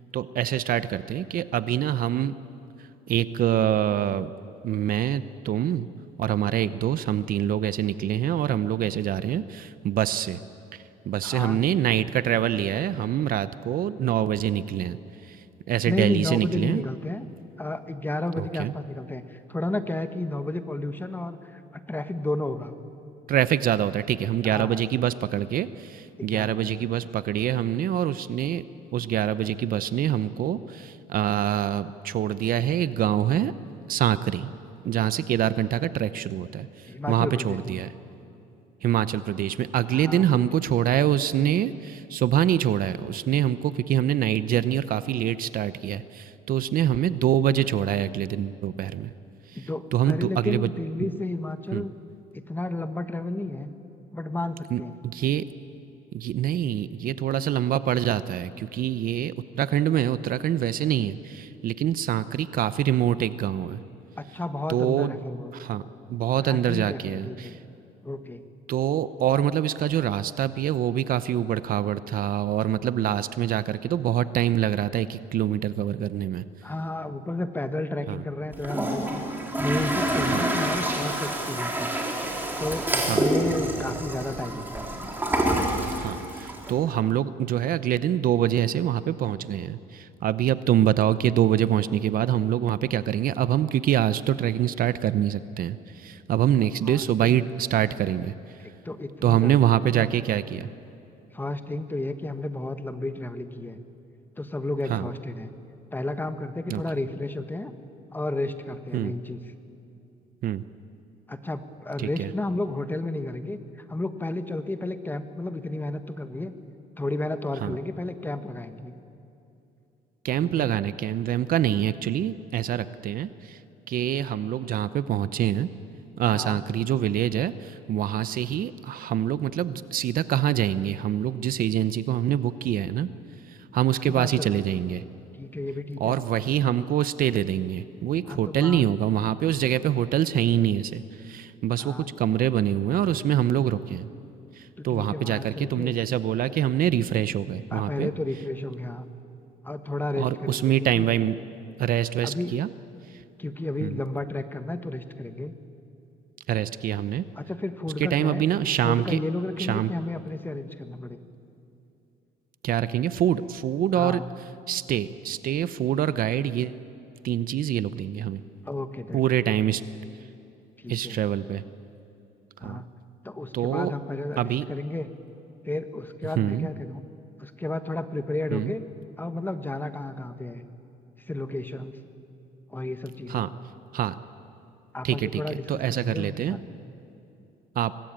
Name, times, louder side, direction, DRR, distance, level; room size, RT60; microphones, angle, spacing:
voice 1, 0.1-2.3 3.1-4.3 4.6-5.9 6.2-10.4 11.1-15.0 15.3-15.4 15.7-16.8 18.4-18.7 23.3-28.6 28.9-33.5 33.9-34.5 34.8-36.7 37.1-37.9 38.8-49.1 49.9-50.7 51.0-51.1 51.7-51.8 54.7-55.4 56.1-63.8 64.7-65.2 65.5-65.8 66.1-67.6 68.7-76.4 78.1-78.2 80.3-80.5 83.1-83.2 86.0-98.3 99.2-100.7 104.9-105.1 106.7-106.8 108.9-109.1 110.4-110.6 112.0-112.3 117.6-117.8 120.2-123.6 123.9-125.7 126.2-133.1 133.7-135.0 136.0-144.1 144.6-148.1 150.2-151.3 151.8-152.7 153.8-154.0 156.5-157.2 158.0-159.2 159.7-159.9 162.6-164.2 164.7-166.7 167.2-168.4 169.1-169.8 170.9-171.6 172.6-172.8 173.5-173.9 174.4-174.6 176.4-176.7 178.5-178.7 183.3-183.5 183.9-184.1 185.0-185.4 185.7-186.6 187.8-187.9, right 11 dB, 60° right, 15 dB, 0.7 m, -25 dB
voice 2, 11.2-11.6 15.9-17.3 17.6-22.8 24.4-24.8 26.2-26.9 36.9-37.8 39.9-40.5 49.5-51.9 52.3-53.7 54.1-55.0 64.2-65.5 66.4-67.6 68.0-68.4 76.6-81.9 82.6-84.9 86.9-87.1 96.8-97.4 98.8-99.6 100.0-100.1 101.3-103.8 104.4-105.5 105.9-107.7 108.1-109.4 111.3-113.6 113.9-116.5 117.0-118.9 120.4-120.7 126.3-126.6 134.1-134.5 135.4-136.2 138.3-138.9 141.8-142.1 144.8-145.9 147.7-149.1 149.6-151.1 152.2-152.5 153.4-155.5 157.3-158.4 158.8-161.2 163.9-164.3 168.6-169.5 170.8-171.2 172.6-172.9 173.2-175.1 175.6-177.0 177.4-178.8 179.2-180.6 181.3-182.0 182.7-183.5 184.9-186.6, left 2 dB, 10° left, 9 dB, 1.4 m, -32 dB
Toilet flush, 78.5-86.7, right 1 dB, 10° right, 4.0 m, -27 dB
24.5 x 19.0 x 8.9 m, 2.8 s
cardioid pair, 110°, 17 cm